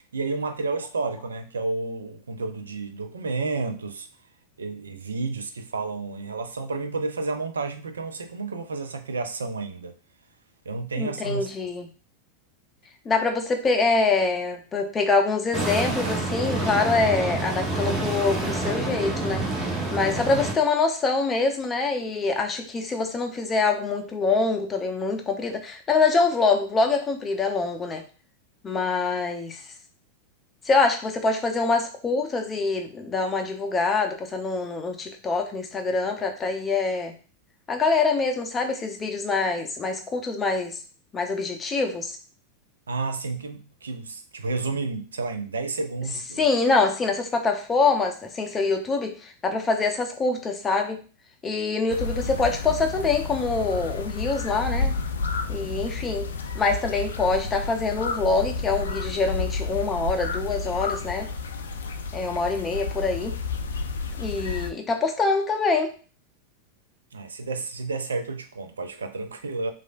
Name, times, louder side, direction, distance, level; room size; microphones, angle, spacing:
voice 1, 0.0-4.1 4.6-10.0 10.7-11.5 42.9-46.4 67.1-69.7, right 3 dB, 80° right, 0.4 m, -31 dB
voice 2, 11.0-11.9 13.0-28.0 28.6-29.6 30.6-37.1 37.7-40.8 41.1-42.2 46.4-51.0 51.4-55.0 55.5-56.3 56.5-61.3 62.1-63.4 64.2-65.9, left 4 dB, 20° left, 0.6 m, -25 dB
sound 1, 15.5-20.5, right 2 dB, 30° right, 0.9 m, -28 dB
sound 2, 51.9-64.7, left 4 dB, 75° left, 0.3 m, -31 dB
3.1 x 2.4 x 2.4 m
figure-of-eight pair, 90°, 0 cm